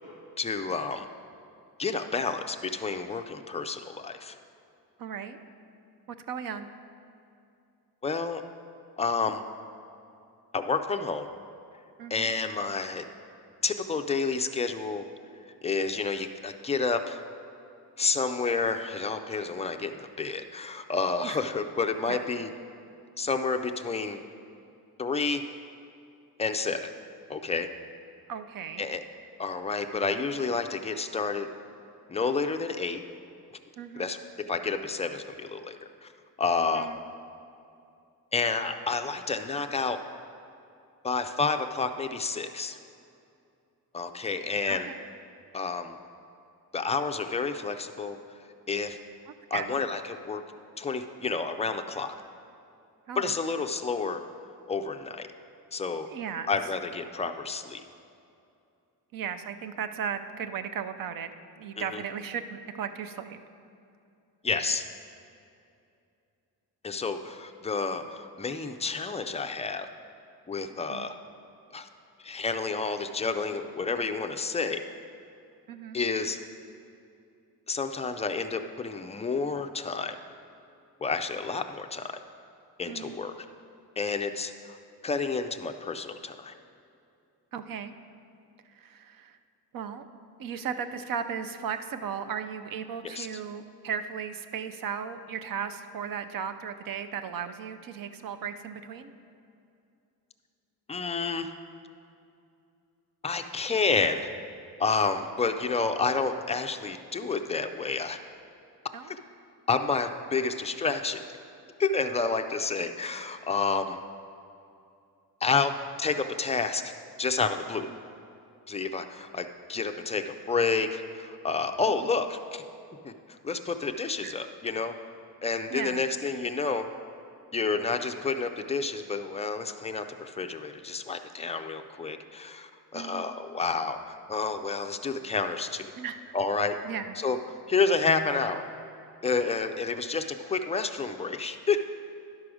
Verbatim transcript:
to um, get a balance between work and personal life. All right. What's going on? Well, um, I work from home, Mhm. and my typical daily schedule is, you know, you I get up somewhere. It all depends on when I get in the bed, uh, but it might Right. be somewhere between three and seven. Okay. Okay. Eh, all right, but I usually like to get started no later than eight. Mhm. That's if I get up at seven, it's gonna be a little later. Uh, Mhm. and I, I like to knock out by five o'clock, maybe six. Okay, and Okay. um, the hours are very flexible. If That's I good. wanted, I could work twenty, you know, around the clock, but it's Oh, a little slower overnight. So I'd yes. rather get proper sleep. Yes, I think that's a good way to go about it. You hmm definitely shouldn't neglect your sleep. Yes. And so the main challenge I have with Mhm. uh handling all this juggling, whatever you want to say, Mhm. is sometimes I end up putting more time, well, actually a lot more time into Mhm. work, and it's cutting into my personal time. Okay. Well, you said that this job is flexible. Are you able Yes. to carefully space out your tasks for that job throughout the day that allows you to take small breaks in between? Mm, I can, um, but you know, I don't actually do it that way. I, Oh, I'm my biggest distraction, as I like to say. Um, I'll take up a task just out of the blue. See if I I get up and take a break. Uh, oh, look, let's put the dishes up, you know? And then the yeah. next thing you know, you're not just putting up the dishes, but well, let's clean out the refrigerator. Just wipe it down real quick. Mhm. Oh, wow. Oh, well, let's do the counters too. All right. Yeah. So here's a half an hour. Uh, uh, and it was just a quick restroom break.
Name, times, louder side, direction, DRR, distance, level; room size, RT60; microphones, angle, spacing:
voice 1, 0.4-1.0 1.8-4.4 8.0-8.4 9.0-9.4 10.5-11.3 12.1-13.0 13.6-15.0 15.6-17.2 18.0-22.5 23.2-24.2 25.0-25.4 26.4-26.9 27.3-27.7 28.8-29.0 29.4-31.5 32.1-33.0 34.0-34.2 34.5-36.1 36.4-36.9 38.3-40.0 41.0-42.8 43.9-44.9 45.5-46.0 46.7-48.2 48.7-49.0 49.5-50.4 50.8-52.1 53.2-54.2 54.7-55.3 55.7-56.1 56.5-57.8 61.8-62.0 64.4-64.8 66.8-69.9 70.5-71.2 71.7-71.9 72.2-74.8 75.9-76.4 77.7-80.2 81.0-82.2 82.8-83.3 84.0-84.8 85.0-86.5 93.0-93.3 100.9-101.5 103.2-104.3 104.8-108.2 109.1-109.2 109.7-111.2 111.8-114.0 115.4-115.7 116.0-116.9 117.2-117.9 118.7-122.6 123.0-124.9 125.4-126.9 127.5-135.9 136.3-136.8 137.2-137.4 137.7-138.6 139.2-141.8, left 4 dB, 20° left, 7 dB, 0.3 m, -29 dB
voice 2, 5.0-5.4 6.1-6.7 12.0-12.3 21.2-21.5 22.1-22.2 28.3-28.9 33.8-34.1 36.7-37.0 44.7-45.0 49.3-49.8 53.1-53.3 56.1-56.5 59.1-61.3 61.6-63.4 70.9-71.1 75.7-76.0 82.8-83.2 87.5-87.9 88.7-89.4 89.7-90.1 90.4-99.1 108.9-109.1 122.0-122.2 124.2-124.4 125.7-126.0 132.9-133.3 135.9-136.4 136.8-137.1, right 7 dB, 60° right, 10 dB, 0.6 m, -36 dB
11.0 x 4.8 x 6.2 m, 2.6 s
wide cardioid pair, 140°, 38 cm